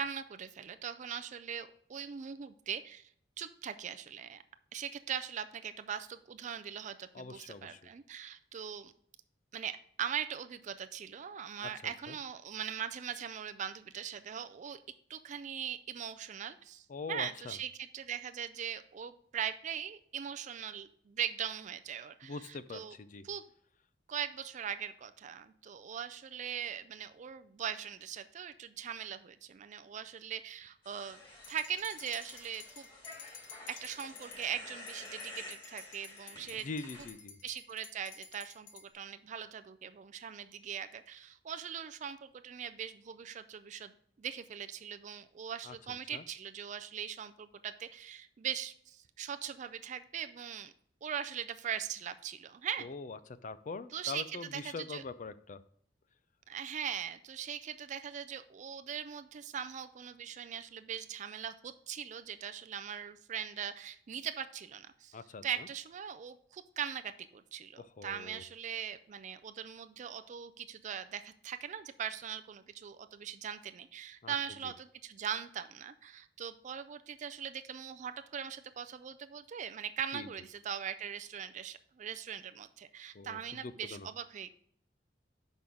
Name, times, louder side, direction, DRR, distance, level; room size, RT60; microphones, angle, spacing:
voice 1, 0.0-3.1 3.4-4.4 4.7-8.9 9.5-14.8 15.1-23.0 23.2-23.5 24.1-31.2 31.5-32.9 33.8-36.7 37.4-50.7 51.0-52.9 53.9-55.0 56.5-84.5, right 8 dB, 40° right, 10 dB, 0.3 m, -40 dB
voice 2, 7.1-7.8 11.6-11.7 12.1-12.2 16.9-17.6 22.2-23.3 36.6-37.4 45.6-45.8 46.1-46.2 52.8-55.6 65.1-65.7 67.8-68.4 74.2-74.3 80.1-80.3 83.1-84.1, left 4 dB, 45° left, 15 dB, 0.4 m, -43 dB
sound 1, 30.8-37.1, left 2 dB, 25° left, 2.3 m, -50 dB
sound 2, 31.4-34.5 34.9-38.9, left 6 dB, 80° left, 1.5 m, -52 dB
6.0 x 5.5 x 4.9 m, 0.63 s
head